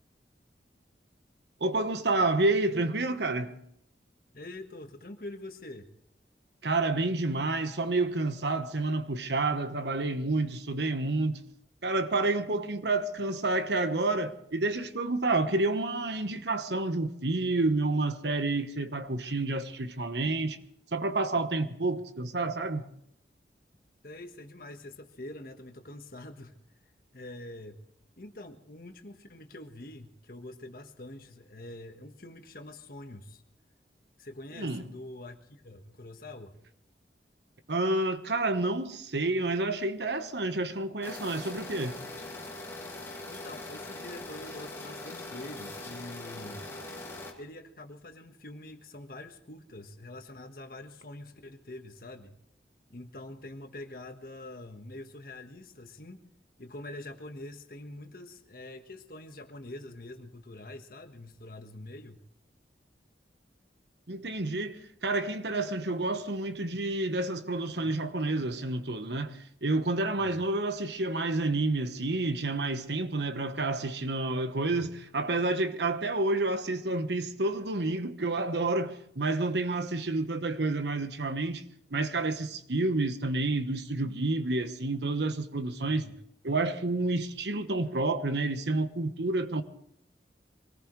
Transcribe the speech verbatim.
Opa, Gustavo, e aí, tranquilo, cara? Ei, tô, tô tranquilo e você? Cara, bem demais, só meio cansado, semana puxada, trabalhei muito, estudei muito. Cara, parei um pouquinho para descansar aqui agora. E deixa eu te perguntar, eu queria uma indicação de um filme ou uma série aí que você está curtindo de assistir ultimamente, só para passar o tempo um pouco, descansar, sabe? É isso, é demais, sexta-feira, né? Também tô cansado. É, Então, o último filme que eu vi, que eu gostei bastante, é é um filme que chama Sonhos. Você conhece? Hum. Do Akira Kurosawa? Ah, cara, não sei, mas eu achei interessante, acho que eu não conheço não. É sobre o quê? Então, esse diretor eu gosto bastante dele e ele acabou fazendo um filme que são vários curtas relacionados a vários sonhos que ele teve, sabe? Então tem uma pegada meio surrealista, assim, e como ele é japonês, tem muitas é, questões japonesas mesmo, culturais, sabe? Misturadas no meio. Entendi. Cara, que interessante. Eu gosto muito de dessas produções japonesas, assim, no todo, né? Eu, quando era mais novo, eu assistia mais anime, assim, tinha mais tempo, né, pra ficar assistindo coisas. Apesar de que até hoje eu assisto One Piece todo domingo, porque eu adoro, mas não tenho assistido tanta coisa mais ultimamente. Mas, cara, esses filmes também do Estúdio Ghibli, assim, todas essas produções, eu acho um estilo tão próprio, né? Eles têm uma cultura tão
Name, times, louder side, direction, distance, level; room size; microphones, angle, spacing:
voice 1, 1.6-3.6 6.6-11.4 11.8-20.6 20.9-22.8 34.5-34.8 37.7-42.0 64.1-81.6 81.9-86.0 86.4-89.6, right 2 dB, 75° right, 1.1 m, -29 dB
voice 2, 4.3-5.9 24.0-26.6 27.1-27.8 28.2-33.4 34.2-36.6 43.3-46.7 47.4-52.4 52.9-56.2 56.6-62.2 70.2-70.3 85.8-86.1, left 1 dB, 55° left, 1.4 m, -45 dB
sound 1, 41.0-47.3, left 2 dB, 15° left, 2.2 m, -42 dB
24.0 x 18.5 x 3.2 m
head